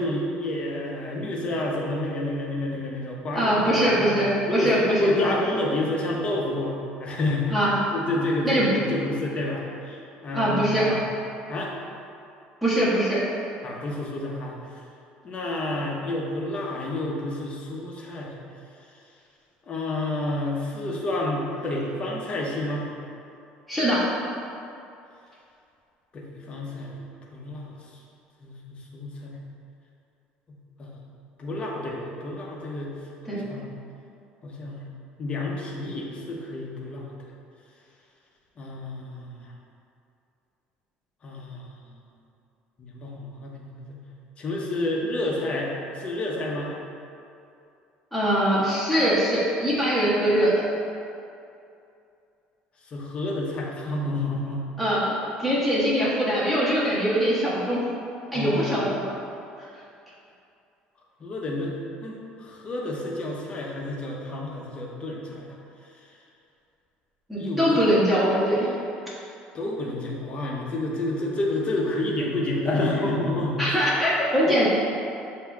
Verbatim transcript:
也绿色呀，什么那个那个那个那个那个瓜果啊，不是不是不是不有有有是不是加工的，比如说像豆腐，啊，这这个这个那就不就不是对吧？啊不是呃啊不是不是啊，不是蔬菜啊，那又不辣又不是蔬菜，嗯、是算北方菜系吗？是的，北方菜不辣，这是蔬菜，呃，不辣对吧？不辣这个好对，像好像凉皮也是可以不辣的，啊、啊、凉拌黄瓜肯定不是。请问是热菜是热菜吗？呃，是是，一般人会热的，是喝的菜。呃，给你减轻点负担，因为我这个感觉有点小众，哎，也不小众哦，吧，喝的那那喝的是叫菜还是叫汤还是叫炖菜啊？嗯，都不又能叫，我感觉，都不能叫。哇，你这个这个这这个这个可一点不简单了。很简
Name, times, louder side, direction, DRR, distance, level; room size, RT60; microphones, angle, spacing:
voice 1, 0.0-4.2 4.5-7.5 7.9-11.0 11.5-11.7 13.6-14.5 15.2-18.4 19.7-22.9 26.1-27.0 27.3-27.7 28.4-29.4 30.5-31.0 31.4-32.9 33.3-33.7 34.4-34.8 35.2-37.2 38.6-39.5 41.2-41.7 42.8-44.0 44.4-46.7 52.9-54.6 58.3-58.8 61.2-61.7 62.0-65.5 67.4-67.8 69.5-73.6, left 1 dB, 35° left, -2 dB, 0.8 m, -29 dB
voice 2, 3.3-5.3 7.5-7.7 8.4-8.8 10.3-10.9 12.6-13.2 23.7-24.0 33.2-33.4 48.1-50.6 54.8-55.1 55.4-57.8 58.3-59.1 59.6-59.7 67.3-68.8 73.6-74.7, equal, ahead, -10 dB, 1.4 m, -22 dB
7.4 x 2.7 x 2.3 m, 2.6 s
cardioid pair, 120°, 3 cm